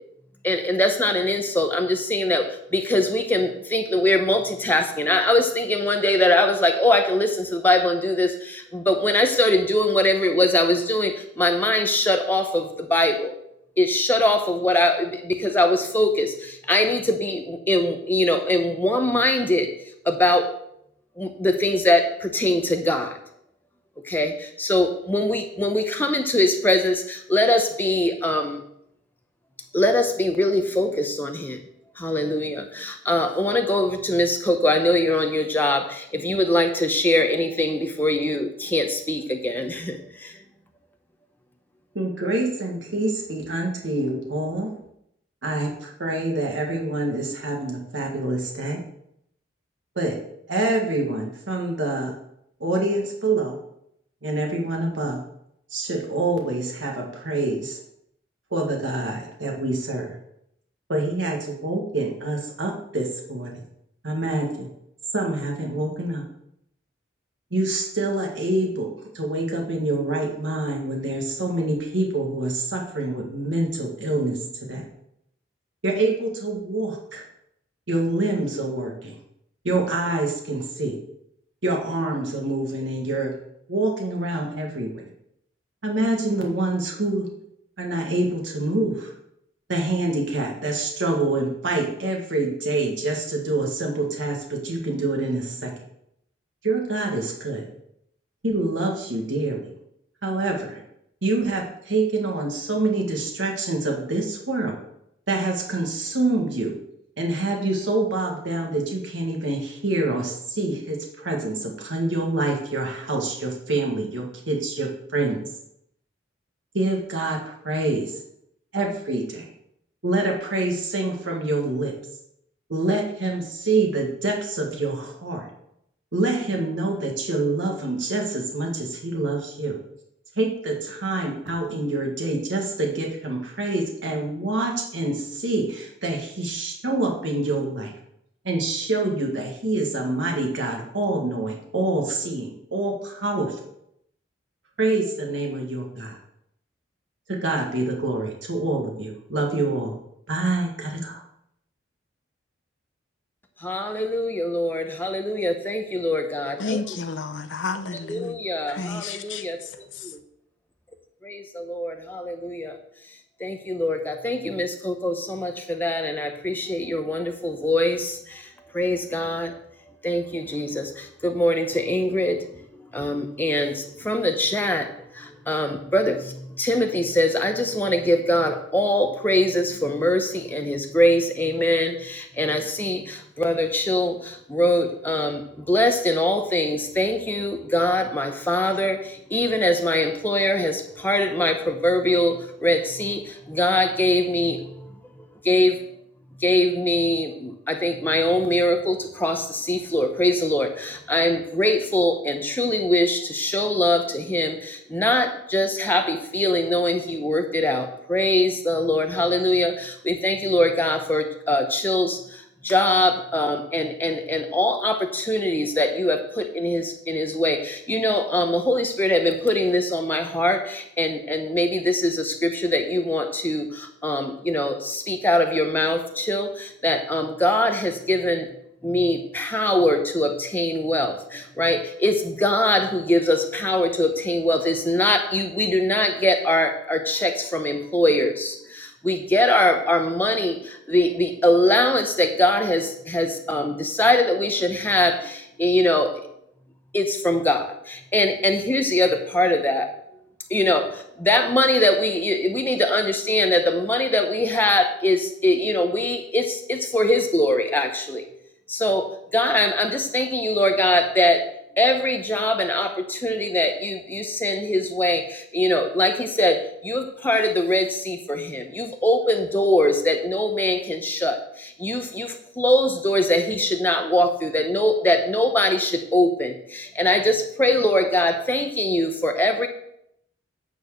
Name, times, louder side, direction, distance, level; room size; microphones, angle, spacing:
voice 1, 0.5-2.4 2.9-4.4 4.6-7.3 7.6-8.3 8.9-11.1 11.4-12.4 12.9-13.1 13.8-15.0 15.5-16.3 16.7-17.3 17.7-19.7 20.2-20.4 21.6-22.0 22.4-23.0 24.1-24.3 24.7-26.9 27.3-28.4 29.7-30.9 31.2-31.3 32.0-32.5 33.1-35.8 36.3-38.4 38.7-39.2 39.4-39.5 153.7-156.5 158.1-158.2 158.5-158.7 163.8-164.4 165.0-165.1 165.4-165.5 165.8-166.3 166.7-168.0 168.8-169.5 170.0-170.2 170.5-170.7 171.4-172.3 173.0-173.7 174.1-174.8 175.5-175.7 175.9-176.0 176.7-180.2 180.5-181.9 182.4-183.0 183.4-184.1 184.5-185.3 185.7-189.0 189.3-190.7 191.0-191.5 191.8-192.3 192.6-193.2 193.6-194.5 195.5-195.7 196.4-197.3 197.8-198.9 199.2-199.3 199.7-200.7 201.1-204.0 204.3-204.5 204.9-205.3 205.5-207.8 208.1-209.7 210.2-212.1 212.7-214.9 215.3-216.2 216.6-216.8 217.1-217.6 217.9-220.6 221.0-221.7 222.7-223.6 224.0-224.7 225.1-226.0 226.3-226.5 226.8-228.4 228.9-229.2 229.5-230.3 230.5-231.1 231.6-232.1 232.4-233.4 233.6-238.3 239.1-240.5 240.9-242.8 243.1-243.7 244.0-244.6 244.8-245.1 245.6-246.1 246.9-247.6 248.1-249.1 249.3-249.8 250.5-250.8 251.3-255.2 255.4-256.4 256.9-257.9 258.8-259.0 259.3-261.4 261.8-262.9 263.2-263.9 264.4-265.2 265.6-266.1 266.4-266.5 266.9-267.8 269.0-271.3 271.8-272.0 272.6-276.3 277.0-279.7, left 1 dB, 10° left, 0.8 m, -21 dB
voice 2, 42.0-44.7 45.4-48.8 50.0-50.2 50.5-52.1 52.6-53.6 54.2-55.2 55.7-57.8 58.5-60.2 60.9-63.6 64.0-64.7 65.1-66.3 67.5-68.9 69.1-74.8 75.8-77.3 77.9-79.1 79.6-81.0 81.6-83.3 83.7-85.1 85.8-87.3 87.8-89.1 89.7-95.7 96.6-97.7 98.4-99.7 100.2-100.8 101.2-104.7 105.3-106.8 107.2-115.4 116.7-118.1 118.7-119.5 120.0-121.9 122.7-125.5 126.1-129.8 130.4-137.9 138.4-143.6 144.8-146.2 147.3-149.9 150.3-151.2, right 2 dB, 80° right, 1.7 m, -26 dB
voice 3, 156.5-158.4 158.7-160.1, left 4 dB, 80° left, 0.7 m, -32 dB
9.1 x 4.6 x 6.5 m
head